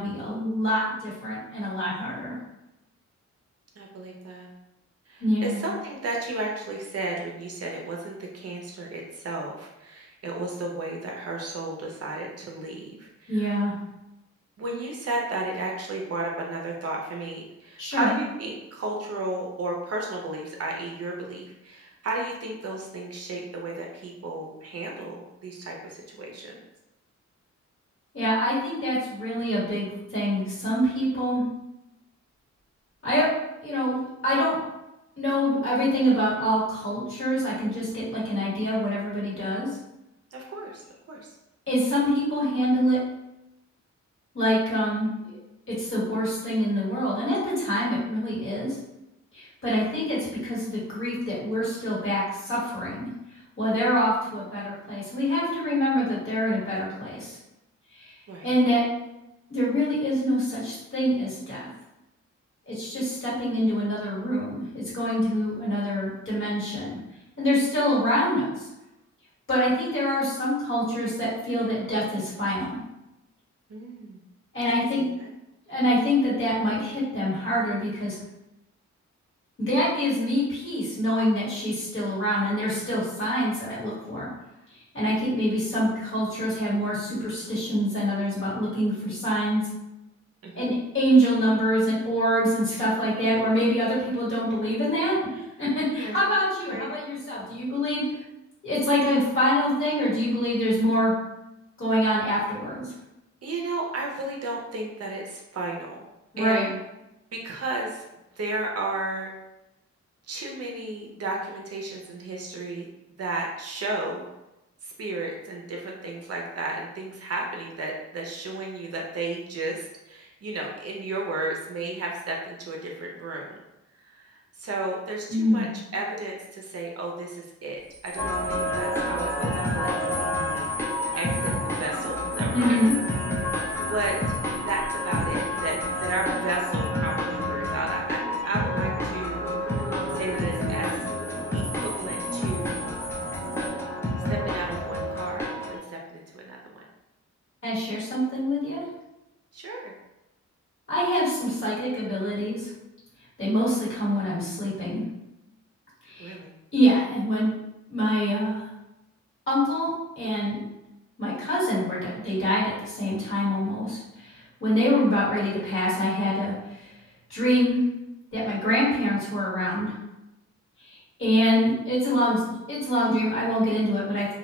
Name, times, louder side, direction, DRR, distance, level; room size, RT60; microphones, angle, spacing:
voice 1, 0.0-2.3 5.2-5.6 13.3-13.7 17.8-18.2 28.1-29.9 30.1-31.4 33.0-33.3 33.6-34.6 35.2-39.7 41.7-43.0 44.3-45.4 45.8-48.8 49.3-53.1 53.6-57.4 57.9-58.1 58.4-58.8 59.5-61.7 62.7-67.0 67.4-68.7 69.5-72.8 74.5-75.1 75.7-78.2 79.6-84.3 84.9-89.6 90.5-95.2 95.6-98.0 98.6-101.1 101.8-102.9 106.3-106.7 125.3-125.7 132.5-133.0 147.6-148.8 150.9-152.7 153.4-155.0 156.0-156.3 156.7-157.5 157.9-158.7 159.5-159.9 160.2-160.6 161.2-166.9 167.3-167.8 168.3-170.0 170.8-174.3, equal, 45° left, -8 dB, 1.3 m, -25 dB
voice 2, 3.8-4.5 5.1-13.6 14.6-26.5 40.3-41.2 58.3-58.5 73.7-74.2 75.2-75.3 90.4-90.7 95.3-95.5 96.0-96.3 96.7-96.9 103.4-106.0 106.4-106.8 107.4-108.1 108.4-109.3 110.3-112.9 113.2-114.3 114.8-123.6 124.2-125.7 125.9-130.7 131.2-132.8 133.6-134.2 134.7-138.2 138.5-141.0 141.5-142.9 144.3-146.9 149.5-149.9 156.2-156.5, right 2 dB, 55° right, 0 dB, 0.5 m, -33 dB
sound 1, 127.9-137.2 139.7-143.7, left 1 dB, 80° left, 1.0 m, -39 dB
sound 2, 128.2-145.8, left 1 dB, 10° left, 0.4 m, -29 dB
2.2 x 2.1 x 2.9 m, 0.92 s
wide cardioid pair, 145°, 29 cm